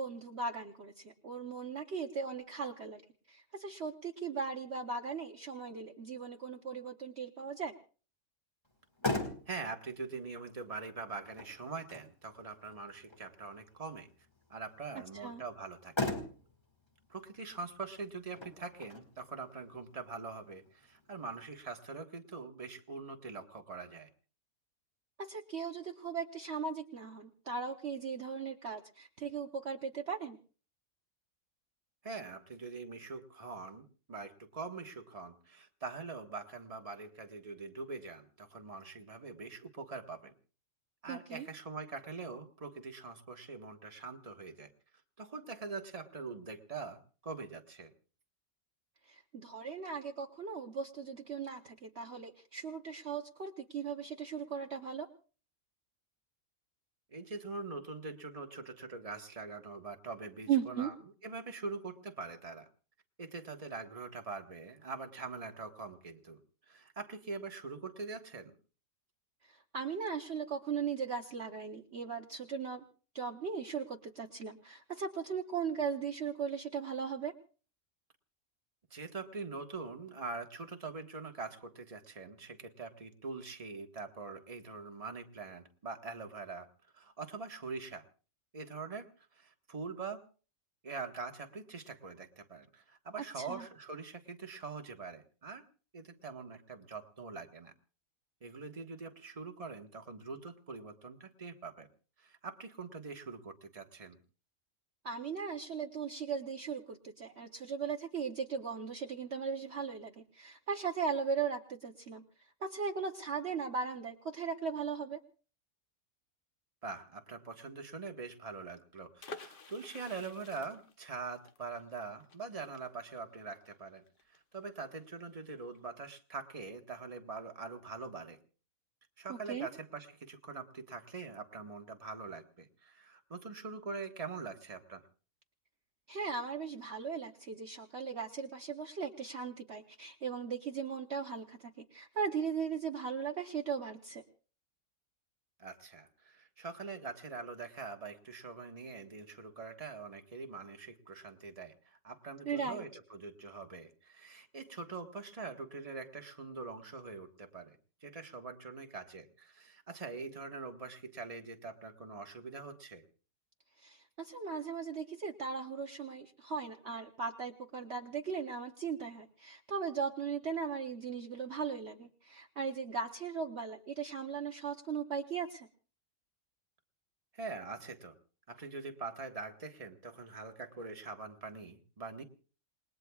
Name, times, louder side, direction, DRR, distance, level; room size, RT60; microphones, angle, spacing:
voice 1, 0.0-3.0 3.3-7.7 15.1-15.4 25.2-30.4 41.1-41.5 49.1-55.1 60.5-60.9 69.4-72.8 73.1-77.3 93.2-93.7 105.0-112.2 112.6-115.2 129.3-129.7 136.1-144.2 152.5-152.8 163.8-175.7, right 6 dB, 50° right, 4 dB, 1.1 m, -38 dB
Motor vehicle (road), 8.6-21.6, left 2 dB, 20° left, 2.0 m, -42 dB
voice 2, 9.5-14.1 14.5-16.2 17.1-24.1 32.0-40.3 41.0-44.7 45.2-47.9 57.1-60.9 61.2-62.7 63.2-66.4 66.7-68.5 78.9-86.7 86.9-88.0 88.5-90.3 90.8-95.7 95.9-97.7 98.4-101.9 102.2-104.2 116.8-128.4 129.2-135.0 145.6-163.0 177.3-178.1 178.5-182.2, right 4 dB, 25° right, 4 dB, 1.4 m, -44 dB
sound 1, 119.2-124.8 125.1-125.2 125.5-125.8, left 3 dB, 45° left, 1.0 m, -51 dB
28.5 x 20.0 x 2.4 m, 0.38 s
omnidirectional pair, 1.5 m